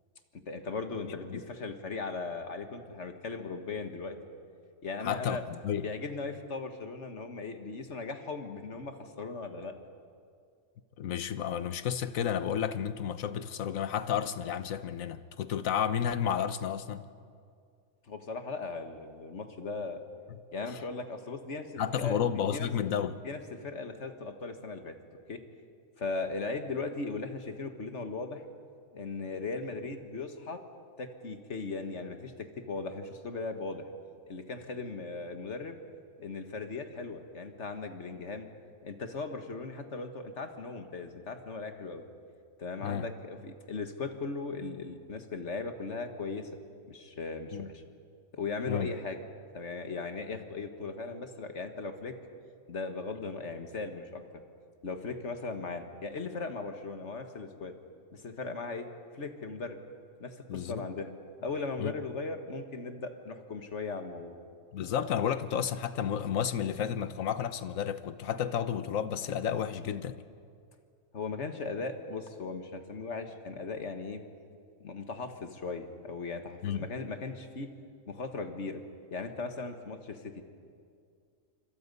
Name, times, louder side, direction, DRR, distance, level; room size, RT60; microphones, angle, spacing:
voice 1, 0.5-4.2 4.8-5.4 5.8-9.8 18.0-20.0 20.5-22.7 23.2-25.0 25.3-25.4 26.0-28.4 28.9-30.6 31.0-33.9 34.3-35.8 36.2-38.5 38.8-42.0 42.6-46.5 46.9-47.8 48.3-49.2 49.5-52.2 52.7-54.2 54.8-57.7 58.1-58.9 59.1-59.8 60.2-61.1 61.4-64.4 71.1-74.2 74.8-77.7 78.1-78.8 79.1-80.4, left 4 dB, 60° left, 7 dB, 1.7 m, -38 dB
voice 2, 1.0-1.4 5.0-5.9 11.0-17.0 21.8-23.2 42.8-43.1 47.5-47.7 48.7-48.9 50.3-50.4 60.5-60.9 61.8-61.9 64.7-70.2 76.6-76.9, left 8 dB, 75° left, 12 dB, 1.3 m, -32 dB
27.0 x 25.5 x 5.4 m, 2.3 s
omnidirectional pair, 1.4 m